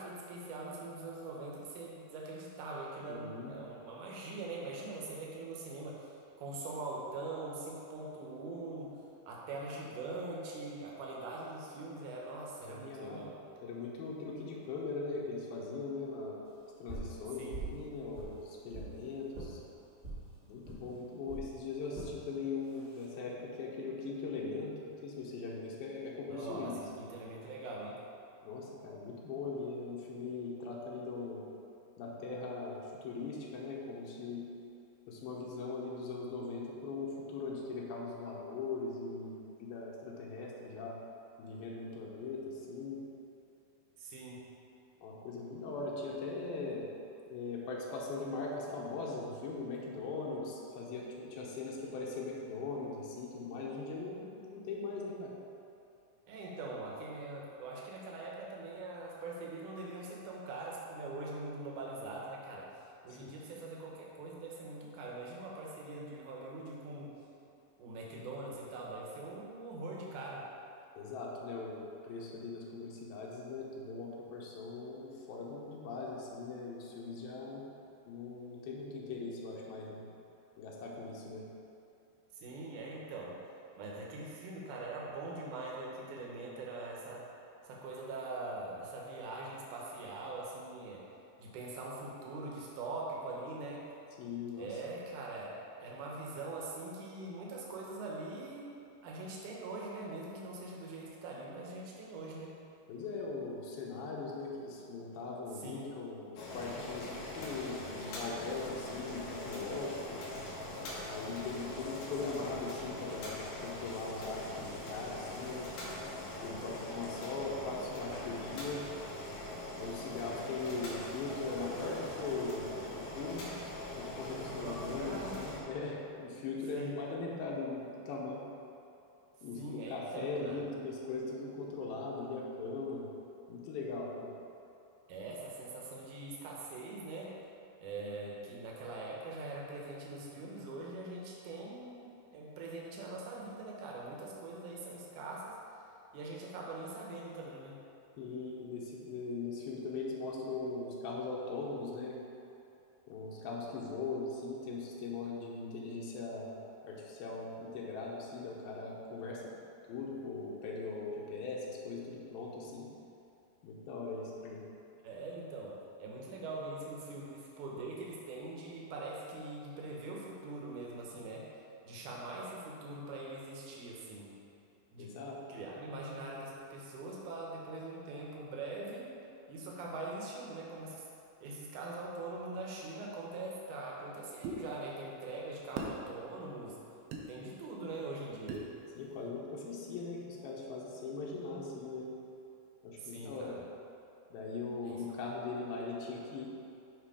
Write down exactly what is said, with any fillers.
especial no filme dos anos noventa que você desacreditava, que era uma magia, né? Imagina você ver aquilo no cinema com som altão, cinco ponto um, a tela gigante, a qualidade dos filmes, era, nossa, era muito legal. Era muito truque de câmera, né, que eles faziam, né, as transições, né, os espelhamentos. Muito bom, muito bom. Esses dias eu assisti também um, nessa época, que é aquele Quinto Elemento, não sei se você já viu, isso é, é com o Bruce Willis. Nossa, esse Quinto Elemento é legal, né? Nossa, cara, muito bom ali. O filme trata ali do, da Terra futurística, né? Como se fosse uma visão ali dos anos noventa para um futuro onde teria carros voadores e vida extraterrestre já vivendo no planeta, assim. Sim. Uma coisa muito da hora. Tinha até é, participação de marcas famosas no filme, o McDonald's, fazia, tinha cenas que apareciam o McDonald's, assim, tudo mais. Hoje em dia não, não tem mais, né, cara? É, então, aquele, eu acho que naquela época também as parcerias não deveriam ser tão caras como é hoje, muito globalizado, né, cara? Hoje em dia, você fazer qualquer coisa deve ser muito caro. Imagina uma parceria de Hollywood com o McDonald's e tal, deve ser um, um horror de caro. Exato, né? O preço ali das publicidades, né, tomou uma proporção fora do base, assim, né? Os filmes já não, não tem muito interesse, eu acho, mais em gastar com isso, né? Sim, é, então. Mas aquele filme, cara, era bom demais, né? O Quinto Elemento era essa, essa coisa da, dessa viagem espacial, assim, de pensar um futuro distópico ali, né? Sim. É, cara, era uma visão, assim, que muitas coisas ali a gente tem hoje, né? Mesmo que não seja do jeito que tá ali, mas a gente tem hoje, né? Pois é, os cenários, né, que eles montavam, assim, com partidos de martelo, assim, ali tem tudo programado, assim, filtro é mais da metade do tamanho. Sim, o café, é, todas as coisas, tudo controlado, ali a cama. Muito legal. Né? É, essa sensação de escassez, né? É, que naquela época já era presente nos filmes, hoje a gente tem é, presente na nossa vida, né, cara? Muitas coisas aí são escassas e a gente acaba nem sabendo também, né? E nesse, nesse filme também eles mostram os carros autônomos, né? Os carros que voam, assim, tem um sistema de inteligência artificial integrado, assim, né? O cara conversa tudo, pede o G P S, as coisas tudo pronto, assim. Muito da hora isso também. É, então, é muito legal ver isso no filme, esse poder que eles têm de, parece que, de prever o futuro mesmo, assim, né? De chamar esse futuro para ele existir, assim. De Exato. Criar um imaginário das pessoas para depois de um tempo breve isso acabar existindo, né? Como esses, esses carros autônomos da China acontece, tá acontecendo já, né? Tem entrega de carros autônomos, tem de tudo, né? Hoje em dia. Sim, quase uma profecia, né? Que os caras fazem sem imaginar, assim, né? Acho que sim, cara. Daí o, o carro dele lá, ele tinha que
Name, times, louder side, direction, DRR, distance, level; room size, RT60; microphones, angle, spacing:
voice 1, 0.0-9.0 9.3-13.3 17.4-17.6 26.3-28.0 44.0-44.5 56.3-62.7 63.0-67.2 67.8-70.5 82.3-83.4 83.8-87.2 87.6-91.0 91.4-93.8 94.6-98.7 99.0-102.6 105.6-106.0 124.3-125.4 126.7-127.1 129.6-130.6 135.1-137.3 137.8-145.6 146.1-147.8 165.0-171.5 171.8-174.3 174.9-175.2 175.5-179.1 179.5-181.1 181.4-186.8 187.3-188.6 193.0-193.5 194.8-195.0, right 2 dB, 70° right, -3 dB, 2.3 m, -43 dB
voice 2, 3.1-3.6 12.6-13.2 13.6-16.4 16.8-19.6 20.4-26.8 28.4-31.5 32.0-34.4 35.1-41.0 41.4-43.0 45.0-46.9 47.3-55.3 63.2-63.3 71.0-77.6 78.1-80.0 80.6-81.5 94.2-94.7 102.9-110.2 111.0-115.7 116.4-118.8 119.7-123.5 124.0-128.4 129.4-133.1 133.5-134.3 148.2-152.2 153.1-159.4 159.9-162.9 163.6-164.6 175.0-175.4 189.0-192.1 192.8-193.6 194.3-196.5, left 3 dB, 85° left, -3 dB, 2.7 m, -40 dB
sound 1, 16.9-17.1 17.5-17.8 18.1-18.9 19.3-19.5 20.0-20.2 20.6-20.8 21.3-21.5 21.9-22.1 22.7-23.0, right 3 dB, 50° right, 0.8 m, -42 dB
Boiling, 106.4-125.6, left 1 dB, 65° left, 2.6 m, -42 dB
sound 2, 184.4-184.6 185.8-186.0 187.1-187.3 188.5-188.7, right 3 dB, 85° right, 2.5 m, -38 dB
9.4 x 3.3 x 4.9 m, 2.7 s
omnidirectional pair, 4.3 m